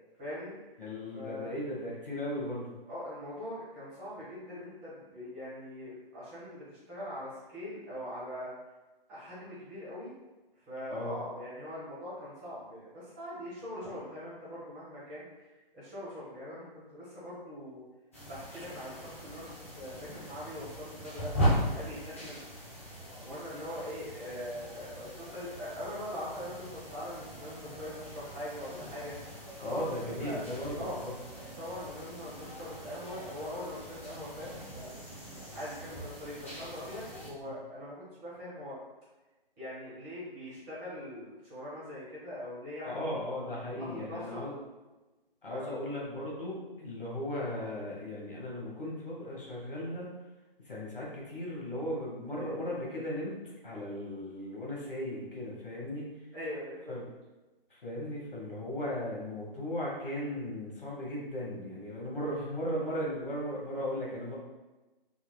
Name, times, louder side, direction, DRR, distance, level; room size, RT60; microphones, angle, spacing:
voice 1, 0.2-0.5 1.1-1.5 2.9-8.5 9.1-10.1 10.7-15.2 15.7-17.8 18.2-22.4 23.2-29.1 29.7-30.4 30.7-31.0 31.6-34.9 35.2-38.8 39.6-43.3 43.8-44.5 45.5-45.7 56.3-57.0, left 1 dB, 15° right, -9 dB, 1.1 m, -42 dB
voice 2, 0.8-2.7 10.9-11.1 29.6-31.1 42.8-44.5 45.4-50.1 50.6-56.1 56.9-57.0 57.7-64.4, left 1 dB, 60° left, -4 dB, 1.4 m, -37 dB
sound 1, 18.1-37.3, equal, 15° left, 0.4 m, -39 dB
3.8 x 2.8 x 2.3 m, 1.1 s
figure-of-eight pair, 140°, 30 cm